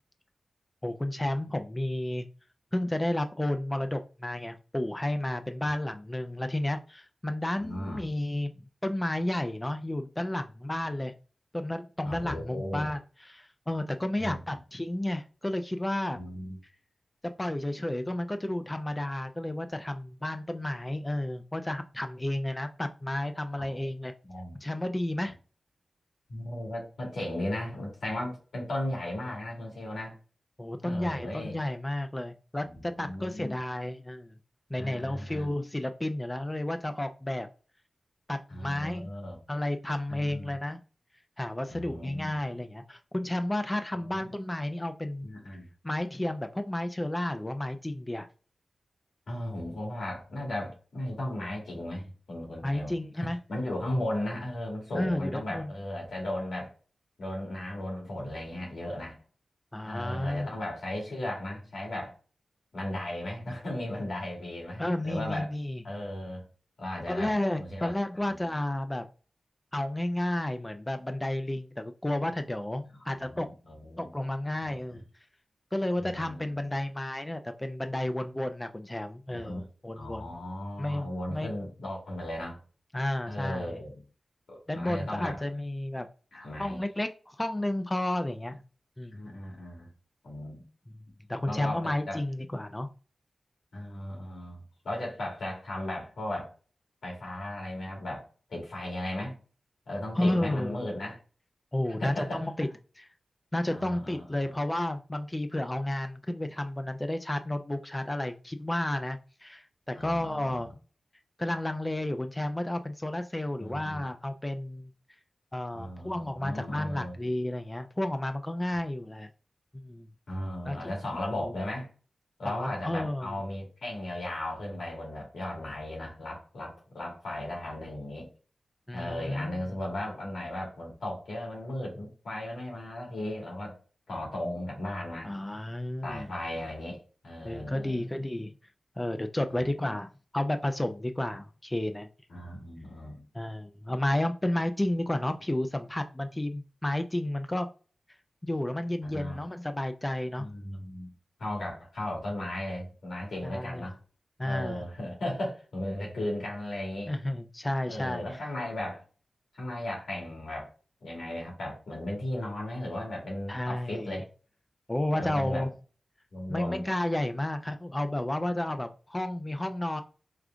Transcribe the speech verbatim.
โอ้คุณแชมป์ผมมีเพิ่งจะได้รับโอนมรดกมาไงปู่ให้มาเป็นบ้านหลังหนึ่งแล้วทีเนี้ยมันดันอ่มีาต้นไม้ใหญ่เนาะอยู่ด้านหลังบ้านเลยต้นนั้นตรงด้านหลังโอ้โหมุมบ้านเออแต่ก็ไม่อยากตัดครับทิ้งไงก็เลยคิดว่าอืมจะปล่อยเฉยๆก็มันก็จะดูธรรมดาก็เลยว่าจะทำบ้านต้นไม้เออว่าจะทำเองเลยนะตัดไม้ทำอะไรเองเลยอ๋อแชมป์ว่าดีไหมโอ้ก็ก็เจ๋งดีนะแสดงว่าเป็นต้นใหญ่มากนะคุณเชลนะโอ้เออต้นใหญ่เอ้ยต้นใหญ่มากเลยแล้วจะตัอืดก็เสียดามยเออไหอ่นๆเราฟิลาศิลปินอยู่แล้วก็เลยว่าจะออกแบบ ตัดไม้เอออะไรอืทำเองเลยนะมหาวัสดุง่ายๆอะไรอย่างเงี้ยคุณแชมป์ว่าถ้าทำบ้านต้นไม้นี่เอาเป็นอืม ไม้เทียมแบบพวกไม้เชอร่าหรือว่าไม้จริงเดียวเออผมก็ว่าน่าจะน่าจะต้องไม้จริงไหมคุณคุณไม้เชลจริงใช่ไหมมันอยู่ข้างบนนะเออมันสูเอองมันต้องแบบอยู่ด้านบนเอออาจจะโดนแบบโดนน้ำโดนฝนอะไรเงี้ยเยอะนะอ่เอออาจจะาต้องแบบใช้เชือกนะใช้แบบบันไดไหมต้องมีบันไดปีนไหมเออมีหรือว่าแบบมีมีเออเราอาจตอนแรจะแบบกคุณเชลตอนแรกว่าจะแบบเอาง่ายๆเหมือนแบบบันไดลิงแต่ก็กลัวว่าถ้าเดี๋ยวอาจจะตกเอตกลงมาง่ายเอออก็เลยว่าจะทำเป็นบันไดไม้เนี่ยแต่เป็นบันไดวนๆนะคุณแชมป์เออเอออ๋อวนๆไม่ไม่ วนขึ้นโตะขึ้นไปเลยเนาะอ่าเออใช่ด้านบน่าจะต้องแบบนก็อาจจะมีแบบหาไม้ ห้องเล็กๆห้องหนึ่งพออะไรเงี้ยอืมอ่าอ่าอ่าผมอืมแต่คุณแล้วก็แชมป์ว่าไม้จะจริงดีกว่าเนาะเออเออเราจะแบบจะทำแบบพวกแบบไฟฟ้าอะไรไหมครับแบบติดไฟอะไรไหมเออต้องเติดไหมมันมือออดนะ โอ้น่าจะต้องติดน่า จะต้องติดเออเลยเพราะว่าบางทีเผื่อเอางานขึ้นไปทำบนนั้นจะได้ชาร์จโน้ตบุ๊กชาร์จอะไรคิดว่านะแต่เออก็เออกำลังลังเลอยู่คุณแชมป์ว่าจะเอาเป็นโซลาร์เซลล์หรือว่าอืมเอาเป็นเอ่อเออพ่วงออกเออมาจากบ้านหลักดีอะไรเงี้ยพ่วงออกมามันก็ง่ายอยู่แหละอืมเออแล้วคิดอาจจะสองระบบเลยไหมเราก็อาจจะสองละเออ แบบเอามีแท่งยาวๆขึ้นไปบนแบบยอดไม้นะรับรับรับไฟได้อันหนึ่งอย่างนี้อืเอออีกอันหนึ่งสมมมติว่าอันไหนแบบฝนตกเยอะมันมืดไฟมันไม่มาสักทีเราก็ต่อตรงจากบ้านมาอ่าสายไฟอะไรอย่างนี้เออเออก็ดีก็ดีเออเดี๋ยวจดไว้ดีกว่าเอาแบบผสมดีกว่าโอเคนะอ่าเออเออเอาไม้เอาเป็นไม้จริงดีกว่าเนาะผิวสัมผัสบางทีไม้จริงมันก็อยู่แล้วมันเอ่ย็นๆเนาะมันา สบายใจอืเนาะมเข้ากับเข้ากับต้นไม้เลยต้นไม้จริงใช่ด้วยกันเนาะอ่เออ า มันจะกลืนกันอะไรอย่างนี้ใช่เออใช่แล้วข้างในแบบข้างในอยากแต่งแบบยังไงเลยครับแบบเหมือนเป็นที่นอนไหมหรือว่าแบบเป็นใชออฟฟิศเลย่โอ้หรือว่าจะเอาว่าเป็นแบบรไม่วมไม่กล้าใหญ่มากครับเอาแบบว่าว่าจะเอาแบบห้องมีห้องนอน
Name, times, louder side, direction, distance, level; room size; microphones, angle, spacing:
voice 1, 0.8-2.2 2.7-8.5 8.8-11.1 11.5-13.0 13.3-16.2 17.4-24.1 24.6-25.3 30.6-34.4 34.7-37.5 38.3-39.1 39.5-40.8 41.4-45.3 45.8-48.3 52.6-53.4 54.9-55.7 59.7-60.5 64.8-65.8 67.1-69.1 69.7-73.5 74.0-75.0 75.7-80.3 80.8-81.5 82.9-83.8 84.7-86.1 86.6-88.6 89.0-89.2 91.3-92.9 100.1-100.8 101.7-102.7 103.0-103.1 103.5-110.8 111.4-114.9 115.5-119.3 119.7-120.1 120.7-121.0 121.4-121.5 122.5-123.3 128.9-129.6 135.2-136.3 137.4-138.5 139.0-142.1 143.3-147.7 148.4-150.5 153.4-153.9 154.4-154.8 157.1-158.3 163.5-164.2 164.9-165.7 166.5-170.0, left 1 dB, 20° left, 0.4 m, -32 dB
voice 2, 7.6-8.0 12.0-12.9 14.2-14.4 16.1-16.6 23.6-23.9 24.2-24.6 26.3-30.2 30.8-31.5 32.6-33.6 34.8-35.5 38.5-39.4 40.1-40.5 41.7-42.3 43.9-44.2 45.2-45.7 49.3-56.7 57.2-59.2 59.8-62.1 62.7-65.5 65.8-66.5 66.8-67.3 67.6-67.9 68.2-68.5 73.0-74.1 74.6-75.0 76.0-76.6 79.3-79.7 80.0-82.6 83.3-84.0 84.5-85.4 86.3-86.8 89.1-89.9 90.2-90.6 91.4-92.2 93.7-94.6 94.8-96.5 97.0-99.4 99.9-101.2 101.9-102.4 103.7-104.5 109.9-110.6 113.6-114.0 115.7-117.1 120.3-121.9 122.4-128.3 128.9-133.8 134.1-135.3 136.0-138.0 139.5-139.7 142.3-143.2 149.0-149.4 150.4-151.1 151.4-154.0 154.4-157.1 157.9-159.0 159.5-160.7 161.0-164.3 165.1-165.7 166.3-166.8, left 1 dB, 90° left, 2.3 m, -36 dB
5.0 x 2.4 x 3.4 m
wide cardioid pair, 70°, 0 cm